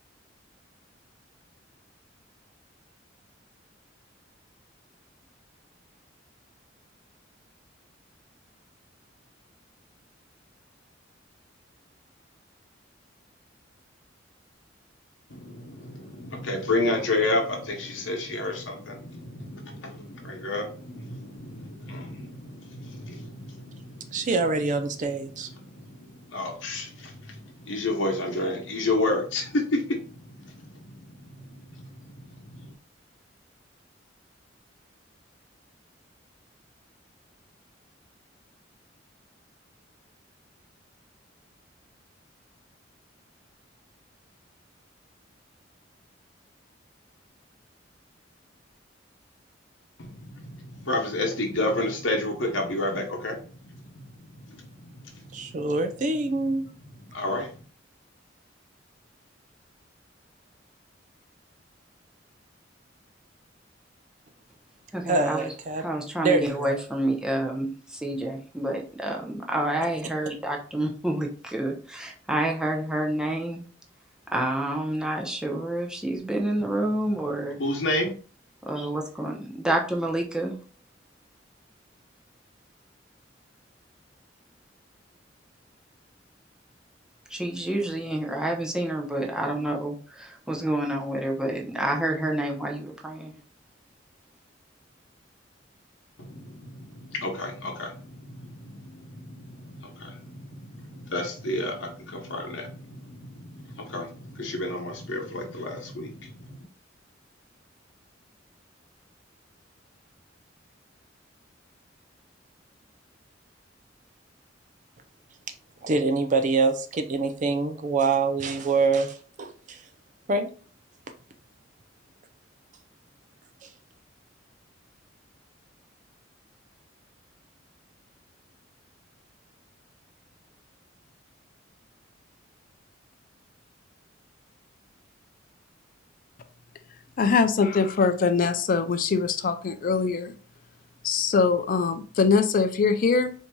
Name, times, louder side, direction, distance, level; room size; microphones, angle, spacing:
voice 1, 15.3-24.1 25.8-25.9 26.3-27.1 27.7-29.8 50.0-50.1 50.5-53.4 57.1-57.5 77.6-78.1 96.2-98.0 98.4-99.3 99.7-106.6, left 2 dB, 80° left, 0.8 m, -30 dB
voice 2, 24.1-25.5 55.3-56.7 65.1-65.8 66.2-66.8 115.8-119.8 120.3-120.5, right 3 dB, 45° right, 0.4 m, -25 dB
voice 3, 64.9-73.6 74.3-77.6 78.6-80.6 87.3-93.4, right 1 dB, 5° right, 0.6 m, -28 dB
voice 4, 137.2-140.3 141.0-143.3, left 5 dB, 50° left, 0.4 m, -22 dB
4.4 x 2.7 x 2.2 m
head